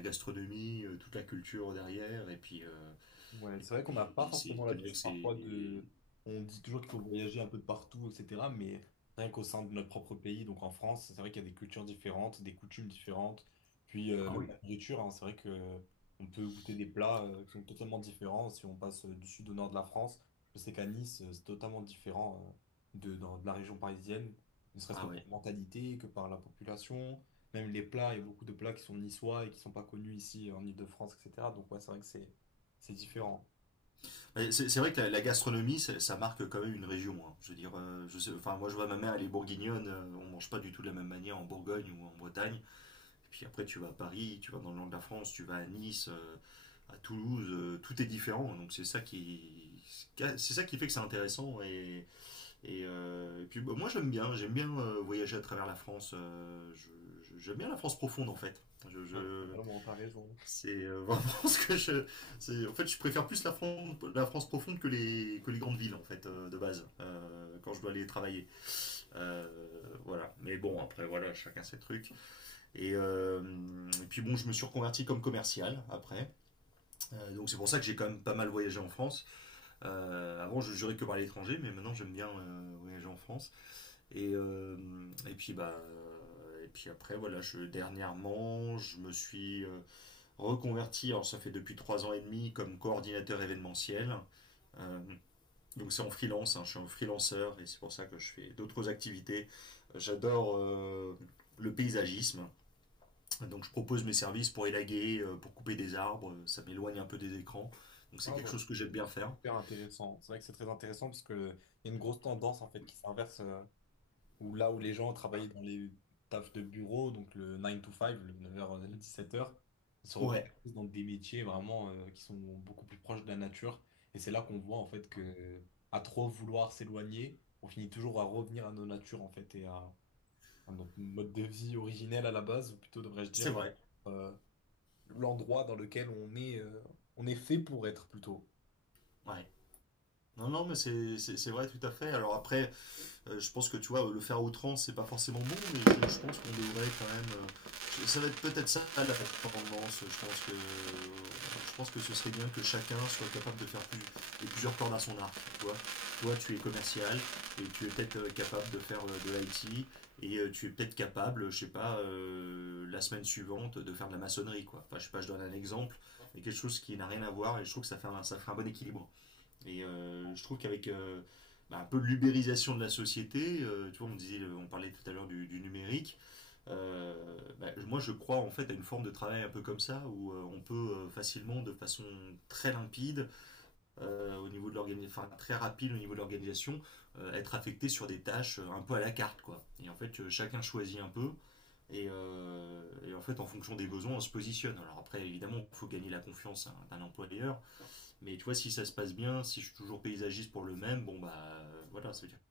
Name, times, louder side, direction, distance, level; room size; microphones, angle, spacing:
voice 1, 0.0-3.5 3.9-5.7 14.3-14.5 16.5-16.7 24.9-25.2 34.0-60.0 60.5-76.3 77.0-95.2 95.8-101.3 101.6-102.5 103.3-109.4 115.3-115.4 120.2-120.5 130.4-130.6 133.4-133.7 139.2-139.5 140.4-183.7 184.0-202.4, left 3 dB, 20° left, 0.6 m, -40 dB
voice 2, 3.3-5.9 6.3-8.9 9.2-13.4 13.9-15.9 16.2-20.2 20.5-22.6 22.9-24.4 24.7-27.2 27.5-32.3 32.8-33.4 59.1-60.5 108.3-108.9 109.4-113.7 114.4-116.0 116.3-119.6 120.0-120.4 120.7-123.8 124.1-125.7 125.9-127.4 127.6-129.9 130.7-133.6 134.1-134.4 135.1-138.4 170.2-170.3, left 6 dB, 75° left, 0.4 m, -41 dB
Fireworks, 145.0-160.2 160.5-160.6 160.8-161.1, right 4 dB, 70° right, 0.6 m, -40 dB
3.0 x 2.2 x 2.6 m
head